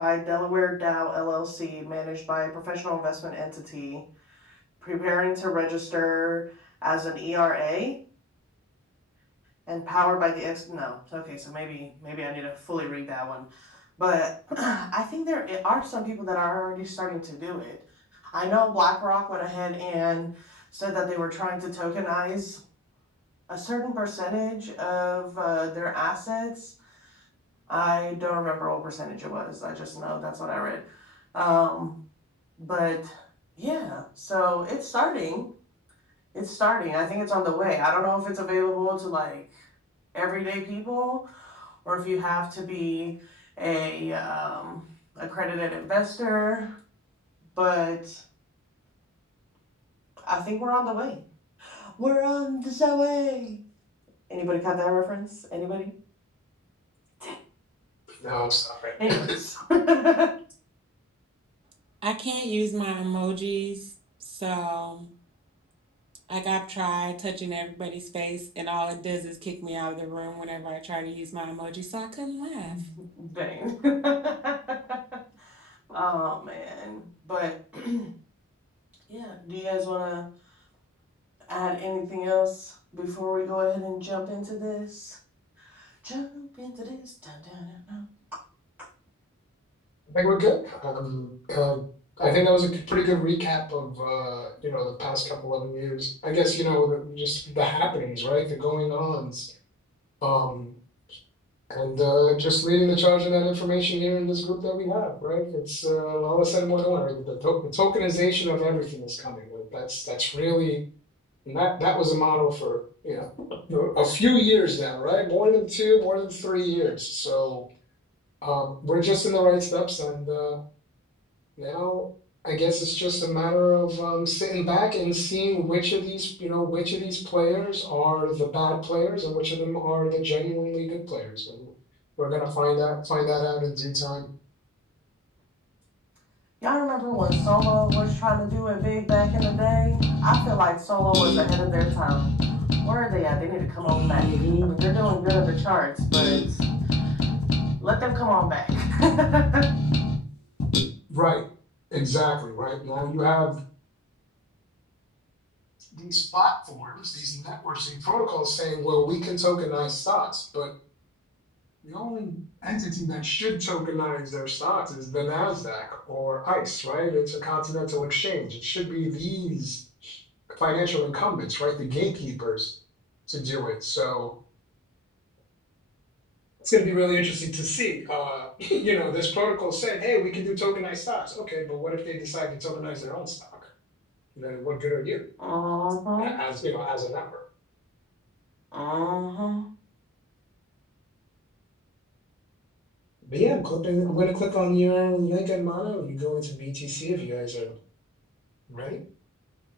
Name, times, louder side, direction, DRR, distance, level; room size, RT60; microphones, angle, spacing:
voice 1, 0.0-4.0 4.8-6.4 6.8-8.0 9.7-13.4 14.0-17.8 18.3-22.6 23.5-26.7 27.7-30.8 31.3-31.9 32.6-33.2 33.6-35.5 36.3-39.4 40.1-43.1 43.6-44.8 45.2-46.8 47.6-48.2 50.3-51.2 51.6-53.6 54.3-55.9 57.2-57.4 59.0-60.3 72.6-75.0 75.6-78.1 79.1-80.2 81.5-85.2 85.7-88.0 136.6-142.3 142.8-144.3 144.6-147.2 147.8-149.7 185.4-186.3 188.7-189.7, left 3 dB, 5° right, -7 dB, 0.8 m, -27 dB
voice 2, 58.2-59.2 90.1-91.8 92.2-99.5 100.2-100.7 101.7-110.8 111.5-112.8 113.0-113.3 113.7-117.6 118.4-120.6 121.6-122.0 122.4-131.7 132.2-134.2 143.8-144.7 151.1-151.4 151.9-153.5 155.9-160.7 161.8-162.4 162.6-170.2 170.6-172.7 173.3-174.3 176.6-183.4 184.4-185.2 186.2-187.4 193.3-197.7 198.7-199.0, left 2 dB, 35° left, -4 dB, 0.7 m, -25 dB
voice 3, 62.0-63.9 64.3-65.1 66.3-72.8, right 3 dB, 25° right, 5 dB, 0.3 m, -31 dB
sound 1, 137.1-140.6 141.0-145.7 146.0-150.2 150.6-150.8, left 2 dB, 70° left, 0.5 m, -24 dB
2.8 x 2.3 x 2.4 m, 0.38 s
head